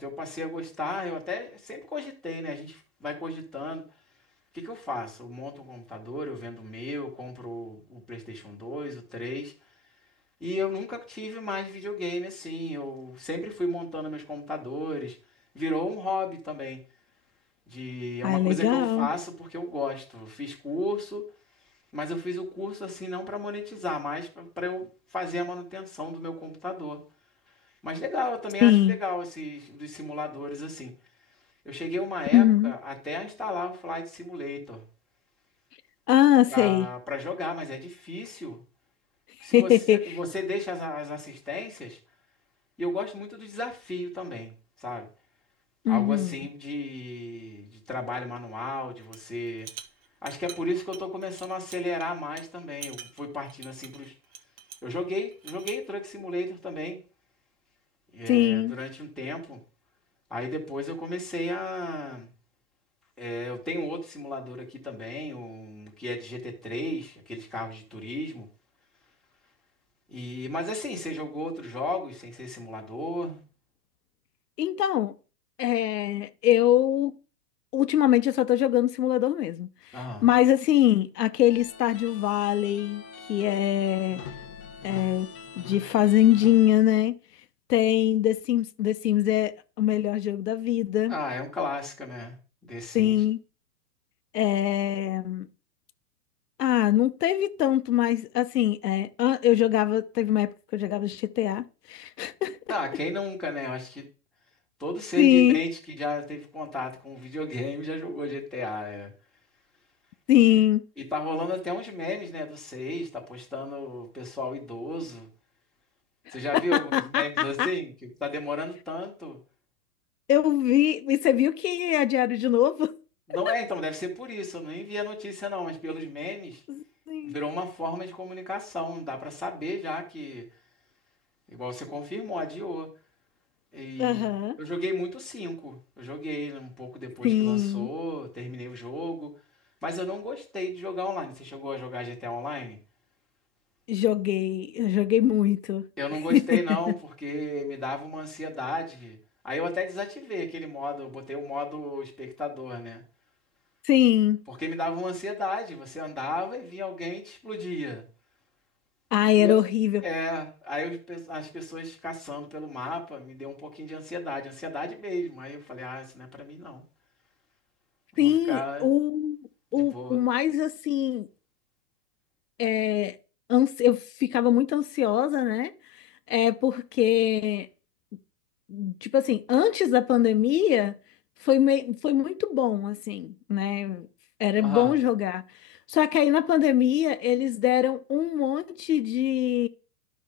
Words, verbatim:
Então eu passei a gostar, eu até sempre cogitei, né? A gente vai cogitando. O que que eu faço? Eu monto um computador, eu vendo o meu, compro o PlayStation dois, o três. E eu nunca tive mais videogame assim. Eu sempre fui montando meus computadores. Virou um hobby também. De, é uma ah, coisa legal. que eu faço porque eu gosto. Eu fiz curso, mas eu fiz o curso assim não para monetizar, mas para eu fazer a manutenção do meu computador. Mas legal, eu também Sim. acho legal esses dos simuladores assim. Eu cheguei uma época uhum. até a instalar o Flight Simulator. Ah, sei. Para jogar, mas é difícil. Se você, você deixa as, as assistências, e eu gosto muito do desafio também, sabe? Algo uhum. assim de, de trabalho manual, de você... Acho que é por isso que eu tô começando a acelerar mais também. Eu fui partindo assim pros... Eu joguei, joguei Truck Simulator também, é, durante um tempo. Aí depois eu comecei a... É, eu tenho outro simulador aqui também, um, que é de G T três, aqueles carros de turismo. E, mas assim, você jogou outros jogos sem ser simulador? Então, é, eu ultimamente eu só tô jogando simulador mesmo. Ah. Mas assim, aquele Stardew Valley, que é, é de fazendinha, né? Tem The Sims, The Sims é o melhor jogo da vida. Ah, é um clássico, né? The Sims. Sim. É... Ah, não teve tanto, mas assim, é, eu jogava, teve uma época que eu jogava G T A. Tá, quem nunca, né? Eu acho que todo ser vivente que já teve contato com videogame já jogou G T A, é. Sim. E tá rolando até uns memes, né, do seis, tá postando o pessoal idoso. Você já viu uns memes assim? Que tá demorando tanto. Eu vi, e você viu que adiaram de novo? Não é, então deve ser por isso. Eu nem vi a notícia não, mas pelos memes Sim. virou uma forma de comunicação. Dá pra saber já que, igual você confirmou, adiou. E uhum. eu joguei muito cinco. Eu joguei um pouco depois Sim. que lançou, terminei o jogo. Mas eu não gostei de jogar online. Você chegou a jogar G T A Online? Joguei, eu joguei muito. Eu não gostei não, porque me dava uma ansiedade. Aí eu até desativei aquele modo, eu botei o modo espectador, né? Sim. Porque me dava uma ansiedade. Você andava e vinha alguém e te explodia. Ai, era Eu- horrível. É, aí eu pe- as pessoas caçando pelo mapa me deu um pouquinho de ansiedade, ansiedade mesmo. Aí eu falei, ah, isso não é pra mim não. Vou Sim, ficar o, de o, o boa. mais assim, é, ansi- eu ficava muito ansiosa, né? É porque, tipo assim, antes da pandemia, foi, mei- foi muito bom, assim, né? Era bom Aham. jogar. Só que aí na pandemia, eles deram um monte de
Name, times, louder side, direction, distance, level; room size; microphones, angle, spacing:
voice 1, 0.0-3.8 4.5-9.5 10.4-15.2 15.5-16.8 17.7-21.2 21.9-27.0 27.8-30.9 31.6-34.8 36.5-38.6 39.4-42.0 42.8-44.5 44.8-45.1 45.9-49.7 50.2-54.1 54.8-57.0 58.1-59.6 60.3-62.3 63.2-68.5 70.1-73.4 79.9-80.2 91.1-92.4 92.6-93.2 102.7-104.0 104.8-109.1 111.0-115.3 116.3-119.4 123.3-126.6 127.2-130.5 131.5-132.9 133.7-134.3 134.6-139.3 139.8-142.8 146.0-149.2 149.4-153.0 154.5-158.0 159.4-159.6 160.0-166.8 168.2-168.9 169.8-170.2 184.6-185.0, left 2 dB, ahead, 1.4 m, -34 dB
voice 2, 18.2-19.1 28.6-29.0 32.3-32.7 36.1-36.9 39.4-40.0 45.8-46.3 58.3-58.8 74.6-75.1 75.6-77.1 77.7-83.0 83.3-84.2 84.8-85.3 85.6-87.2 87.7-91.1 92.9-93.4 94.3-95.5 96.6-102.6 105.2-105.6 110.3-110.8 116.5-117.7 120.3-122.9 123.5-123.6 127.1-127.4 134.0-134.6 137.2-137.9 143.9-145.9 146.3-146.6 153.8-154.4 159.1-160.0 168.2-169.4 169.7-171.3 172.6-173.1 173.5-175.7 176.3-177.7 178.7-181.0 181.4-184.1 184.4-185.4 185.9-189.7, left 12 dB, 80° left, 0.7 m, -23 dB
sound 1, 49.0-49.3 49.6-52.0 52.4-52.5 52.8-54.9 55.3-55.9, right 8 dB, 40° right, 0.8 m, -44 dB
sound 2, 81.5-86.7, left 6 dB, 20° left, 0.5 m, -43 dB
11.0 x 5.3 x 3.5 m
hypercardioid pair, 145°, 47 cm